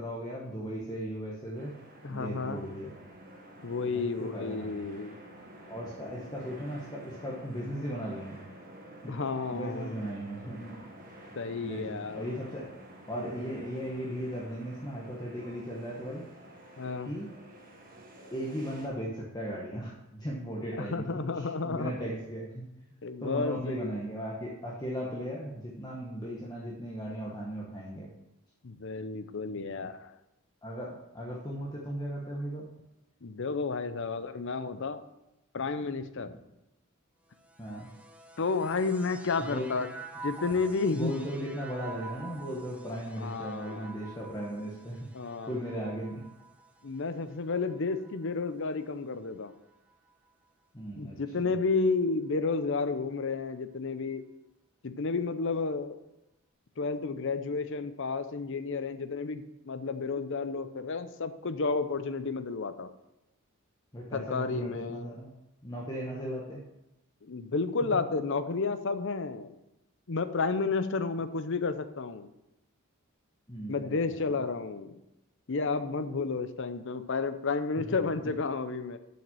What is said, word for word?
हो गया दुबई से यूएसए से हाँ ये हाँ हो गया। वही ऐसे कर रहे हैं वही। और इसका इसका सोचो ना इसका इसका बिजनेस ही बना लेंगे। बिजनेस हाँ बनाएंगे। सही है जैसे और यार। ये सबसे और ये ये ये डील कर देंगे इसमें हाइपोथेटिकली चल रहा है तो भाई हाँ कि एक ही बंदा बेच सकता है गाड़ियाँ मोटे टाइप बिना टैक्स के। तो बस मोनोपोली बनाएंगे आके अकेला प्लेयर जितना बेचना जितनी गाड़ियाँ उठानी उठाएंगे। बिल्कुल यार। अगर अगर तुम होते तुम क्या करते भाई तो। देखो भाई साहब अगर मैं होता प्राइम मिनिस्टर हाँ तो भाई मैं क्या वो करता जितने भी बोल तो कितना बड़ा बंदा है ना बोल तो प्राइम मिनिस्टर भाई मैं हाँ देश का प्राइम मिनिस्टर कोई हाँ मेरे आगे नहीं। मैं सबसे पहले देश की बेरोजगारी कम कर देता। हम्म अच्छा। जितने भी बेरोजगार घूम रहे हैं जितने भी जितने भी मतलब ट्वेल्थ ग्रेजुएशन पास इंजीनियर हैं जितने भी मतलब बेरोजगार लोग कर रहे हैं उन सबको जॉब अपॉर्चुनिटी में दिलवाता भाई पैसा भी सरकारी तो लगता में। इतना सारा नौकरी यहाँ से लाते। बिल्कुल लाते नौकरियां सब हैं। मैं प्राइम मिनिस्टर हूँ मैं कुछ भी कर सकता हूँ। मैं हम्म देश अच्छा। चला रहा हूँ। ये आप मत भूलो इस टाइम पे प्राइम मिनिस्टर बन चुका हूँ अभी मैं।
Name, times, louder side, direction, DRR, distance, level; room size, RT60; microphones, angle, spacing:
voice 1, 0.0-1.8 2.1-2.9 3.9-4.9 5.7-8.4 9.0-9.2 9.5-10.8 11.6-12.7 13.1-16.3 17.1-17.3 18.3-22.6 22.9-28.1 30.6-32.7 36.2-36.3 37.6-37.9 39.4-39.7 40.9-45.1 45.5-46.2 50.7-51.2 51.4-51.5 63.9-65.3 65.6-66.6 73.5-74.3, equal, 20° left, -4 dB, 1.2 m, -37 dB
sound 1, 1.5-18.9, right 1 dB, 40° right, 1.5 m, -50 dB
voice 2, 2.0-2.6 3.6-5.2 9.1-9.9 11.4-12.3 16.8-17.1 20.7-21.9 23.0-23.9 28.6-30.2 33.2-35.0 35.5-36.3 38.4-39.9 40.2-41.2 43.2-43.9 45.1-45.6 46.8-49.5 51.0-54.2 54.8-56.0 56.8-62.9 64.1-65.1 67.2-69.5 70.1-72.3 73.7-75.0 75.5-79.0, left 4 dB, 55° left, 11 dB, 0.7 m, -31 dB
sound 2, 37.3-48.8 49.5-50.3, right 3 dB, 5° right, 1.0 m, -48 dB
7.3 x 5.8 x 7.7 m, 0.91 s
head